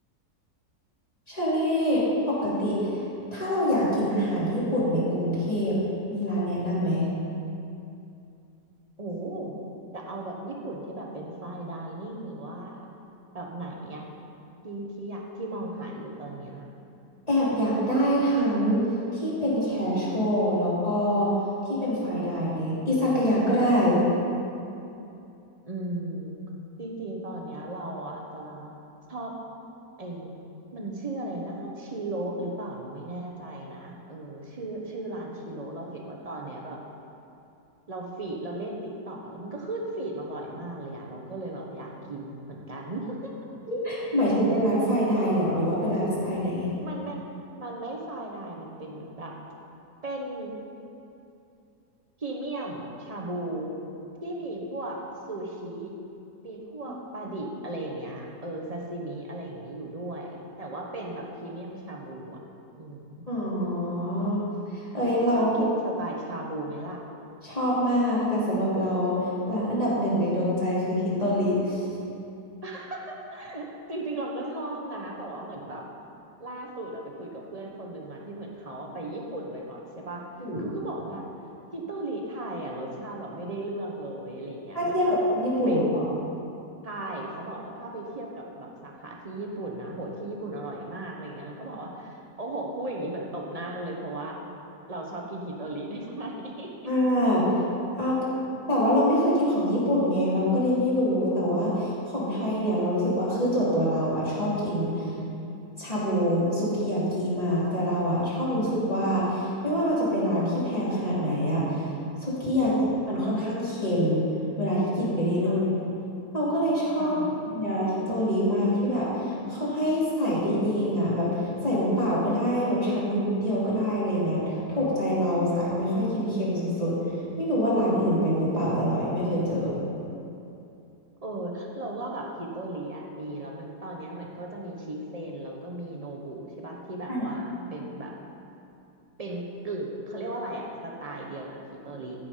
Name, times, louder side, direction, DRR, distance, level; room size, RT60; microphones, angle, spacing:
voice 1, 1.3-3.0 3.3-5.7 6.1-7.1 17.3-18.8 19.1-21.3 21.7-24.0 43.7-46.7 63.3-64.4 64.7-65.6 67.4-69.2 69.5-71.8 80.4-80.7 84.7-85.1 85.3-86.1 96.9-97.6 98.0-98.2 98.7-105.1 105.8-111.8 112.2-112.8 113.1-114.2 114.6-115.6 116.3-117.2 117.4-126.9 127.4-129.7 137.1-137.3 137.5-137.7, equal, 20° left, -10 dB, 2.9 m, -25 dB
voice 2, 9.0-9.6 9.9-12.9 13.3-14.0 14.6-16.7 25.6-26.4 26.8-28.7 29.1-29.4 30.0-30.3 30.7-36.8 37.9-43.3 46.8-47.2 47.6-49.4 50.0-50.5 52.2-53.8 54.2-55.0 55.3-55.9 56.4-62.4 62.8-63.3 65.3-67.0 72.6-75.9 76.4-80.2 80.6-81.3 81.7-85.1 85.7-85.8 86.8-94.4 94.9-96.7 112.6-113.2 115.4-116.0 117.0-117.6 131.2-138.1 139.2-142.2, right 1 dB, 25° right, -1 dB, 0.9 m, -36 dB
14.5 x 5.0 x 5.6 m, 2.7 s
omnidirectional pair, 1.8 m